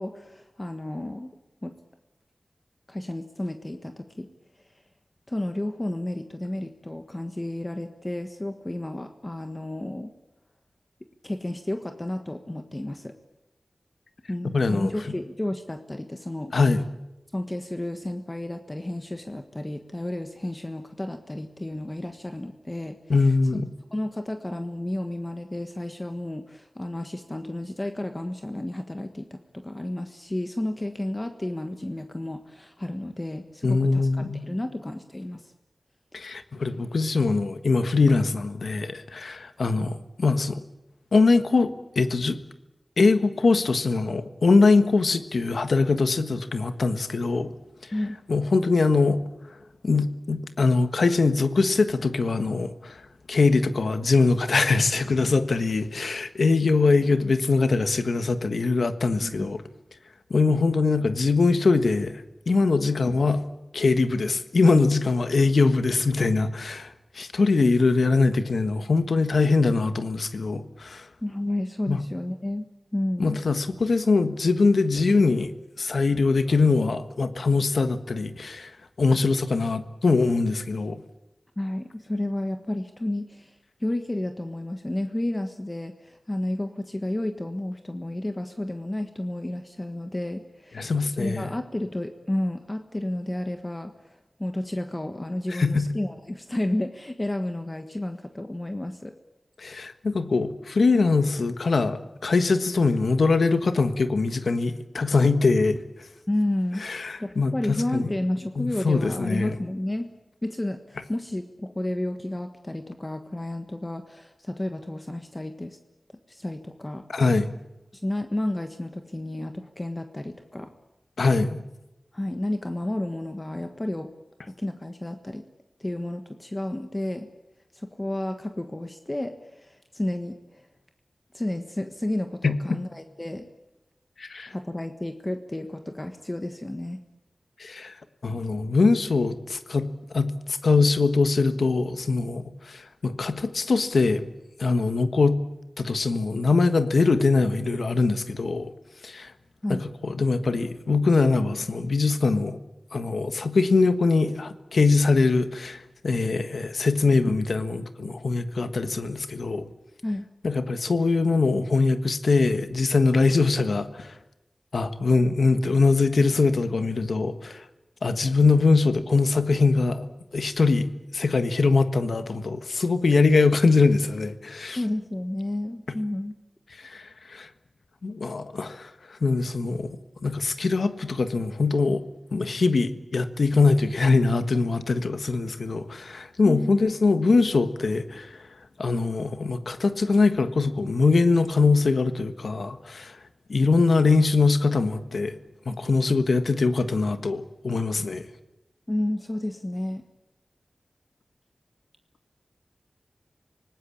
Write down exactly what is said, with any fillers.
あの会社に勤めていた時との両方のメリットデメリットを感じられて、すごく今はあの経験してよかったなと思っています。うん、やっぱりあの、上司、上司だったりってそのはい、尊敬する先輩だったり編集者だったり頼れる編集の方だったりっていうのがいらっしゃるので、うそん、そこの方からもう見よう見まねで、最初はもうあのアシスタントの時代からがむしゃらに働いていたことがありますし、その経験があって今の人脈もあるので、すうごく助かっていん。るなと感じています。やっぱり僕自身もあの今フリーランスなので、あの、まあその、オンラインこう、えっと、じゅ英語講師としてもあの、オンライン講師っていう働き方をしてた時もあったんですけど、うん、もう本当にあの、んあの、会社に属してた時はあの、経理とかは事務の方がしてくださったり、営業は営業で別の方がしてくださったり、いろいろあったんですけど、もう今本当になんか自分一人で、今の時間は経理部です。今の時間は営業部です。みたいな、一人でいろいろやらないといけないのは本当に大変だなと思うんですけど、はい、そうまですよね。うまあ、たん。だそこでその自分で自由に裁量できるのは、まあ、楽しさだったり、面白さかなとも思うんですけど、はい、それはやっぱり人によりけりだと思いますよね。フリーランスであの居心地が良いと思う人もいれば、そうでもない人もいらっしゃるので、いらっしゃいますそれが合っね。てると、うん、合ってるのであれば、もうどちらかをあの自分の好きなライフスタイルで選ぶのが一番かと思います。なんかこう、フリーランスから会社勤めに戻られる方も結構身近にたくさんいて、うん、やっまあぱり不確か安定に、な職業でそうですはありますもね。んね。別にもしここで病気が起きたりとか、クライアントが例えば倒産したりですしたりとか、はい、しな万が一の時にあと保険だったりとか、はい、はい、何か守るものがやっぱり大きな会社だったりっていうものと違うので、そこは覚悟をして常に常につ次のことを考えて働いていくっていうことが必要ですよね。あの、文章を使っ、あ、使う仕事をしてると、その、まあ、形として、あの、残ったとしても、名前が出る出ないはいろいろあるんですけど、はい。なんかこう、でもやっぱり僕ならば、その美術館の、あの、作品の横に掲示される、えー説明文みたいなものとかの翻訳があったりするんですけど、はい。なんかやっぱりそういうものを翻訳して、実際の来場者が、あ、うんうんってうなずいている姿とかを見ると、あ、自分の文章でこの作品が一人世界に広まったんだと思うと、すごくやりがいを感じるんですよね。そうですよね。うん。まあ、なんでその、なんかスキルアップとかっていうのも本当、まあ日々やっていかないといけないなっていうのもあったりとかするんですけど、でも本当にその文章って、あの、まあ、形がないからこそこう無限の可能性があるというか、いろんな練習の仕方もあって、まあ、この仕事やっててよかったなと思いますね。うん、そうですね。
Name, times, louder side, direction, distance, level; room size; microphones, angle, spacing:
voice 1, 0.0-1.3 1.6-1.7 2.9-4.3 5.3-10.1 11.2-13.1 14.3-16.5 17.3-23.0 23.9-35.5 47.9-48.2 59.2-59.5 71.2-72.6 72.9-73.4 81.6-99.1 106.3-106.9 107.2-110.1 110.4-115.8 116.3-117.1 117.9-120.7 122.1-124.1 124.5-125.5 125.8-127.3 127.7-130.7 131.3-133.5 134.5-137.0 149.6-149.8 160.0-160.3 174.7-176.3 186.4-186.7 198.9-200.1, left 1 dB, 25° left, 1.5 m, -31 dB
voice 2, 14.5-14.9 16.5-16.8 23.1-23.7 33.6-34.4 36.1-40.6 41.1-42.4 43.0-47.5 48.3-49.2 49.8-53.0 53.3-59.6 60.3-63.4 63.7-71.1 71.9-72.0 73.2-75.5 75.8-78.7 79.0-81.0 90.7-91.5 95.5-95.8 99.6-105.8 106.8-108.1 108.6-109.6 117.1-117.5 121.2-121.6 132.4-132.8 134.2-134.5 137.6-137.9 138.2-144.2 144.6-145.4 145.8-148.7 149.0-149.3 149.7-149.8 150.0-152.6 152.9-159.7 160.4-164.1 164.7-167.6 168.0-170.1 170.3-174.8 176.8-177.5 178.0-179.9 180.2-182.0 182.3-188.4 188.8-193.2 193.5-195.4 195.6-198.2, left 3 dB, 90° left, 1.5 m, -22 dB
25.5 x 19.0 x 8.6 m
wide cardioid pair, 90°, 0 cm